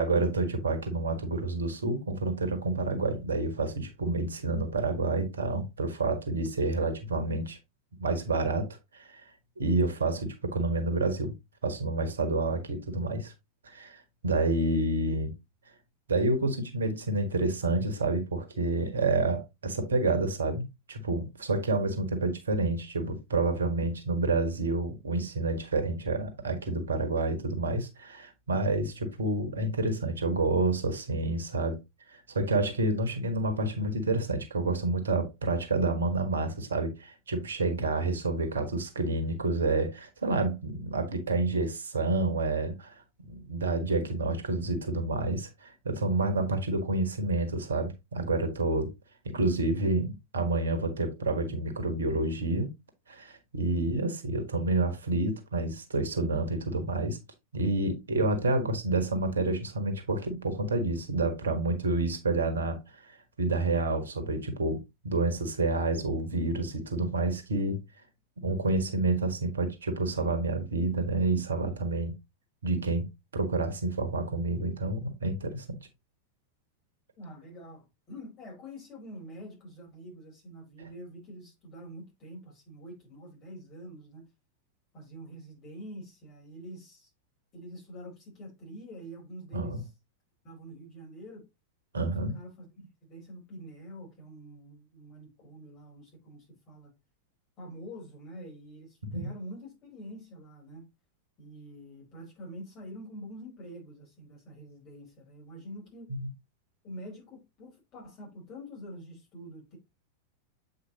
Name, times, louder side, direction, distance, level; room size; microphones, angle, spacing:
voice 1, 0.0-7.6 8.0-8.7 8.9-9.2 9.6-11.3 11.6-13.3 13.6-15.3 16.1-31.8 32.1-42.9 43.2-48.9 49.2-52.7 53.1-57.2 57.5-62.8 63.4-67.8 68.4-72.1 72.6-73.1 73.3-75.8 89.5-89.8 91.9-92.3 99.1-99.3 106.1-106.3, right 2 dB, 70° right, 1.6 m, -29 dB
voice 2, 77.2-84.3 84.9-87.1 87.5-89.9 90.4-91.4 92.3-96.9 97.6-100.9 101.4-106.1 106.8-109.8, equal, 30° left, 4.7 m, -46 dB
8.2 x 4.8 x 2.9 m
figure-of-eight pair, 90°, 0 cm